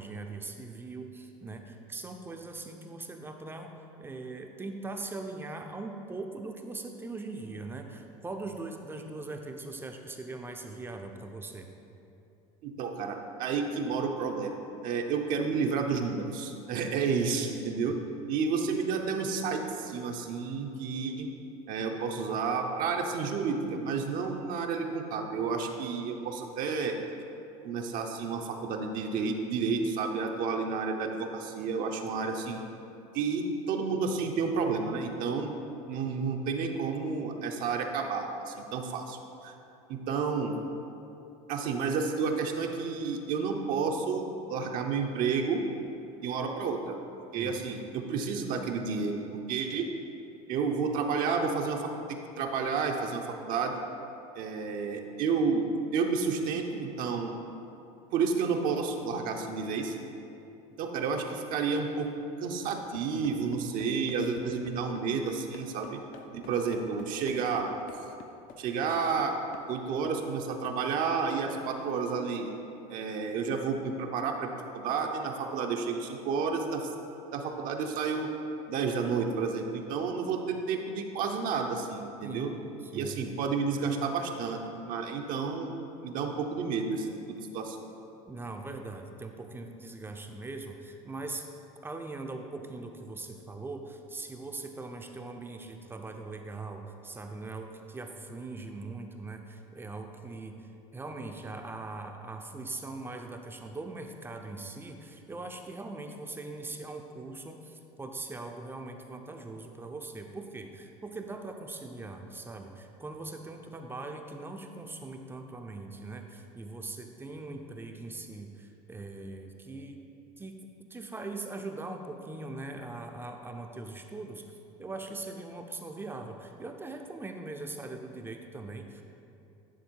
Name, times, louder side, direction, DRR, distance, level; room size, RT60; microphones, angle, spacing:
voice 1, 0.0-3.7 4.0-11.7 17.8-18.0 47.3-47.6 82.2-83.2 88.3-91.5 91.8-120.0 120.4-124.4 124.8-129.0, right 3 dB, 15° right, 4 dB, 0.5 m, -41 dB
voice 2, 12.6-14.6 14.8-18.0 18.3-21.3 21.7-27.0 27.6-32.6 33.1-35.5 35.9-39.5 39.9-40.6 41.5-45.6 46.2-47.0 47.3-49.2 49.5-49.9 50.5-51.8 52.1-53.8 54.4-57.4 58.1-60.0 60.8-62.1 62.4-66.0 66.3-67.7 68.6-69.4 69.7-72.6 72.9-74.5 74.7-76.9 77.3-78.3 78.7-82.5 82.9-85.7 86.0-87.8, right 5 dB, 55° right, 3 dB, 0.7 m, -31 dB
sound 1, 62.7-65.1 65.5-69.8 70.0-70.2 70.6-70.8, left 6 dB, 60° left, 0.7 m, -50 dB
10.0 x 3.5 x 4.6 m, 2.9 s
supercardioid pair, 110°, 17 cm